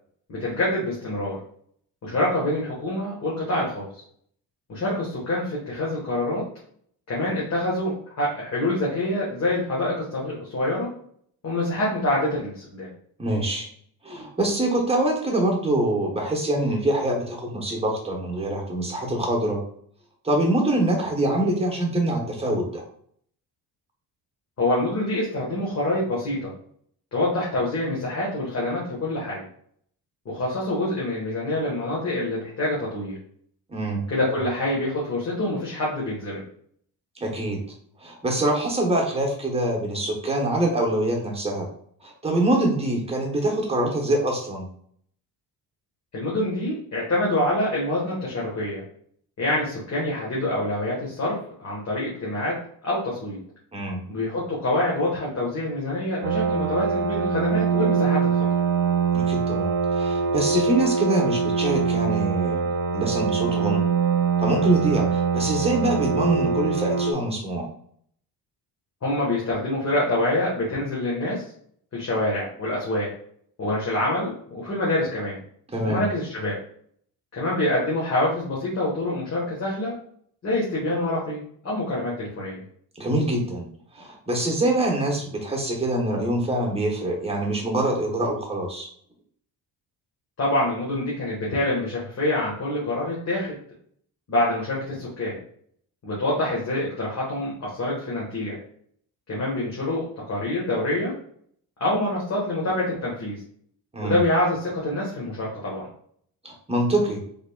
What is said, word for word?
بتتجدد باستمرار، وشراكة بين الحكومة والقطاع الخاص، وشارك السكان في اتخاذ القرارات. كمان اتخذوا ح- حلول ذكية زي الحدائق الصغ- الصغيرة ومساحات متعددة للاستخدام. ماشي. بس كنت أوقات كده برضه باحس يعني إن في أحياء بتاخد نصيب أكتر من غيرها في المساحات الخضرا. طب المدن الناجحة دي عملت إيه عشان تمنع التفاوت ده؟ هو المدن دي استخدموا خرائط بسيطة توضح توزيع المساحات والخدمات في كل حي، وخصصوا جزء من الميزانية للمناطق اللي محتاجة تطوير. إمم، كده كل حي بياخد فرصته ومفيش حد بيتظلم. أكيد. بس لو حصل بقى خلاف كده بين السكان على الأولويات نفسها، طب المدن دي كانت بتاخد قراراتها إزاي أصلًا؟ المدن دي اعتمدوا على الموازنة التشاركية، يعني السكان يحددوا أولويات الصرف عن طريق اجتماعات أو تصويت، إمم. وبيحطوا قواعد واضحة لتوزيع الميزانية بشكل متوازن بين الخدمات والمساحات الخضراء. أكيد طبعًا. بس في ناس كده مش بتشارك يعني مثلًا بصوتهم، فممكن يضيع. بس إزاي بقى بيضمنوا إن كل الفئات صوتها مسموع؟ هم بيستخدموا فرق توعية بتنزل للناس في الشوارع والأسواق وورش العمل وفي المدارس كمان تمام. ومراكز الشباب. كمان بيقدموا حوافز بسيطة وطرق مشاركة سهلة زي استبيان ورقي أو مكالمات تليفونية. جميل جدًا. بس إزاي بقى الناس بتحس كده إن رأيهم فعلًا بيفرق، يعني مش مجرد إجراء وخلاص؟ طبعا المدن دي كانت بتعلن بشفافية عن كل قرار اتاخد بعد مشاركة السكان، وبتوضح ازاي اقتراحاتهم أثرت في النتيجة. كمان بينشروا تقارير دورية أو منصات لمتابعة التنفيذ، وده إمم، بيعزز ثقة الناس في المشاركة طبعا. منطقي.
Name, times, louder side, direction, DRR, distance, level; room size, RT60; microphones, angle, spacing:
voice 1, 0.3-1.4 2.0-3.9 4.7-6.4 7.1-10.9 11.4-12.9 24.6-26.5 27.1-29.4 30.2-33.2 34.1-36.4 46.1-48.8 49.4-53.4 54.1-58.4 69.0-71.4 71.9-73.1 73.6-75.4 75.8-76.6 77.3-79.9 80.4-82.6 90.4-93.5 94.3-95.4 96.0-98.6 99.3-101.1 101.8-103.4 104.0-105.9, left 1 dB, 40° left, -5 dB, 1.4 m, -26 dB
voice 2, 13.2-13.7 14.0-19.6 20.2-22.8 33.7-34.0 37.2-37.6 38.0-41.7 42.0-44.7 53.7-54.0 59.1-62.7 62.9-63.9 64.4-67.7 75.7-76.0 82.9-83.7 83.9-88.9 103.9-104.2 106.4-107.2, right 1 dB, 15° right, -1 dB, 1.0 m, -24 dB
sound 1, 56.2-67.1, right 6 dB, 55° right, 0.6 m, -23 dB
3.9 x 3.4 x 2.2 m, 0.62 s
cardioid pair, 115°, 42 cm